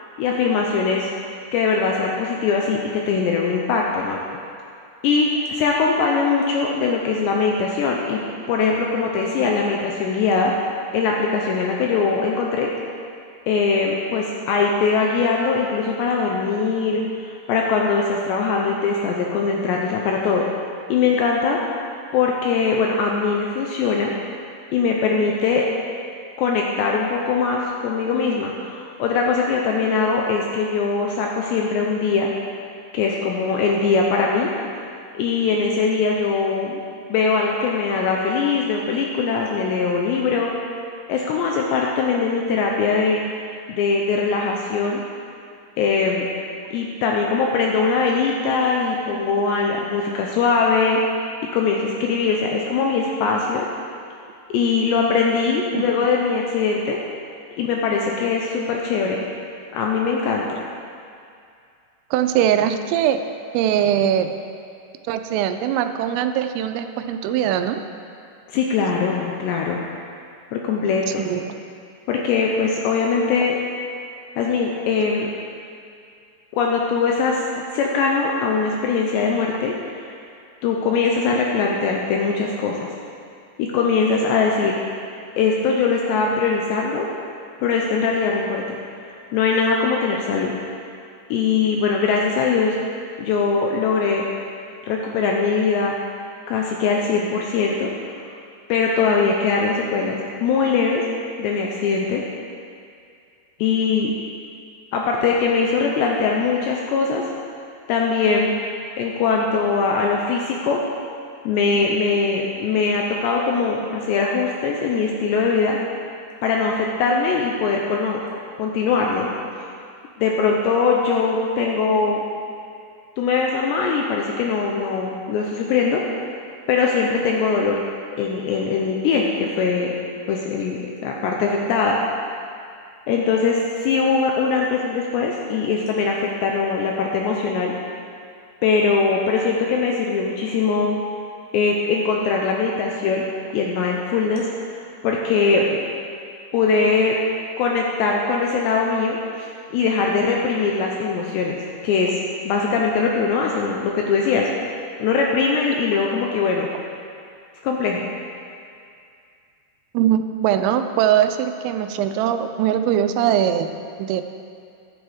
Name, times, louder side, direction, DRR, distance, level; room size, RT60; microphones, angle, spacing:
voice 1, 0.2-1.1 1.5-2.8 3.1-4.2 5.0-10.5 10.9-12.7 13.5-20.5 20.9-21.6 22.1-24.1 24.7-25.7 26.4-32.3 32.9-34.5 35.1-36.8 37.1-40.5 41.1-43.2 43.7-45.0 45.8-46.3 46.7-51.0 51.5-53.7 54.5-57.0 57.6-59.2 59.7-60.5 68.5-69.8 70.5-71.2 72.1-73.6 74.4-75.3 76.5-77.4 77.7-80.1 80.6-82.9 83.6-84.8 85.4-87.1 87.6-88.8 89.3-90.5 91.3-92.8 93.2-94.2 94.9-96.0 96.5-97.9 98.7-101.0 101.4-102.2 103.6-104.1 104.9-107.2 107.9-108.6 109.0-110.8 111.5-115.8 116.4-118.2 118.6-119.3 120.2-122.2 123.2-126.0 126.7-127.8 128.2-130.0 130.3-132.0 133.1-137.7 138.6-141.0 141.5-143.3 143.5-144.5 144.7-145.7 146.5-147.2 147.6-151.6 151.8-152.2 152.4-154.5 155.0-156.7 157.6-158.1, left 5 dB, 80° left, -1 dB, 2.6 m, -21 dB
voice 2, 55.7-56.1 62.1-63.2 63.5-64.3 65.1-67.8 71.2-71.5 159.9-164.2, right 10 dB, 90° right, 8 dB, 3.2 m, -21 dB
13.5 x 10.5 x 3.5 m, 2.4 s
omnidirectional pair, 5.7 m